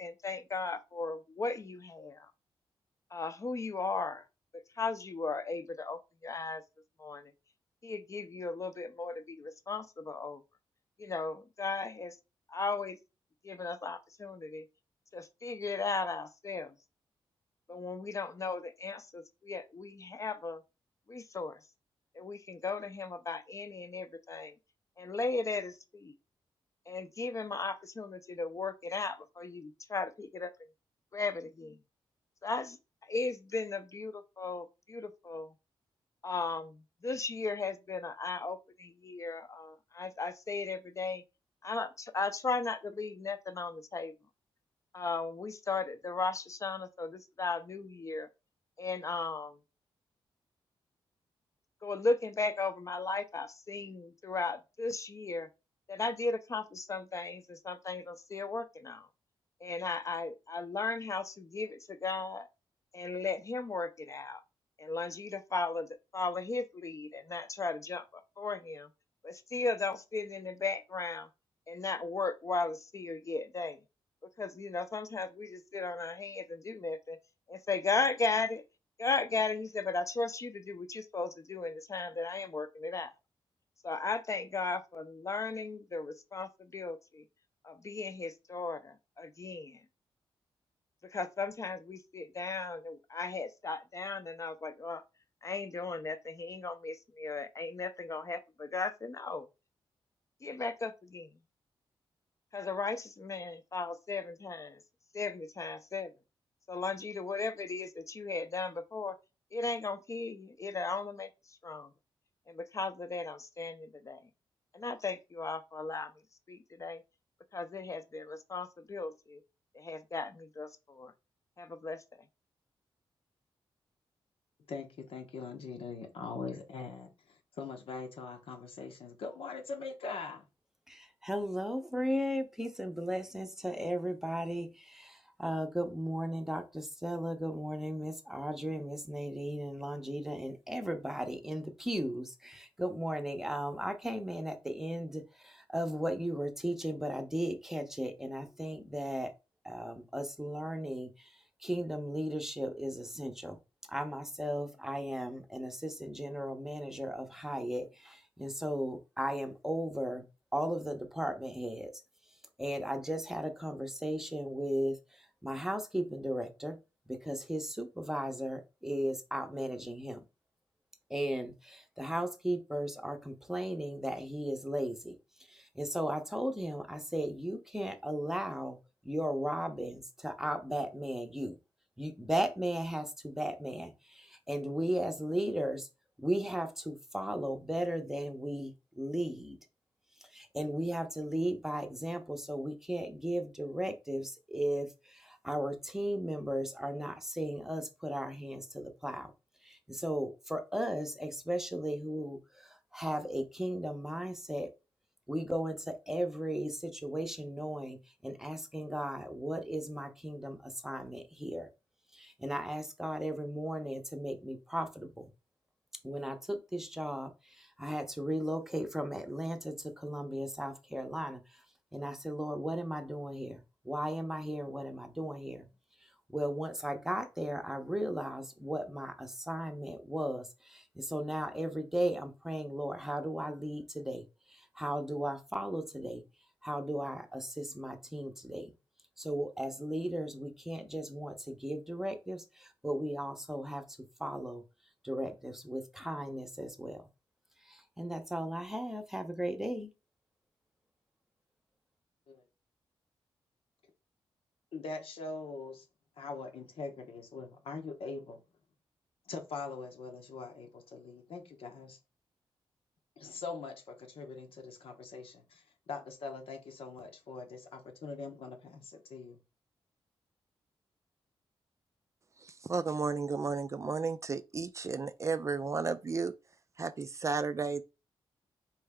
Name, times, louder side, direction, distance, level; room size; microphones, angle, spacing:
voice 1, 0.0-2.3 3.1-4.2 4.5-6.6 7.0-7.3 7.8-10.4 11.0-12.2 12.5-13.0 13.4-14.6 15.1-16.7 17.7-20.6 21.1-21.6 22.1-24.5 25.0-26.1 26.9-30.5 31.1-31.8 32.4-32.8 33.1-35.5 36.2-41.2 41.6-44.2 44.9-48.3 48.8-49.6 51.8-55.5 55.9-59.1 59.6-62.5 62.9-64.4 64.8-68.9 69.2-71.3 71.7-73.8 74.4-77.2 77.5-78.6 79.0-83.1 83.8-87.2 87.6-89.8 91.0-95.0 95.4-99.5 100.4-101.3 102.5-104.8 105.1-106.1 106.7-109.2 109.5-111.3 111.6-111.9 112.5-114.2 114.7-116.1 116.5-117.0 117.5-119.4 119.7-121.1 121.6-122.0, left 4 dB, 35° left, 0.6 m, -36 dB
voice 2, 124.7-127.1 127.6-130.4 252.3-252.4 254.7-255.8 256.2-258.4 259.3-262.0 263.2-269.4, left 4 dB, 80° left, 1.0 m, -42 dB
voice 3, 130.9-149.3 149.6-151.3 151.6-153.6 153.9-160.2 160.5-161.9 162.6-165.0 165.4-166.8 167.1-170.2 171.1-175.1 175.5-178.8 179.0-181.6 182.0-185.9 186.2-189.6 190.3-199.3 199.6-204.7 205.3-208.0 208.2-211.7 212.1-215.3 216.0-217.3 217.6-221.4 221.9-225.7 226.3-236.2 236.6-238.7 239.2-243.8 244.2-244.6 245.0-247.0 247.7-249.9, equal, 5° right, 0.7 m, -36 dB
voice 4, 272.4-276.3 276.8-277.8, right 4 dB, 30° right, 0.3 m, -33 dB
4.4 x 3.2 x 3.5 m
wide cardioid pair, 115°, 9 cm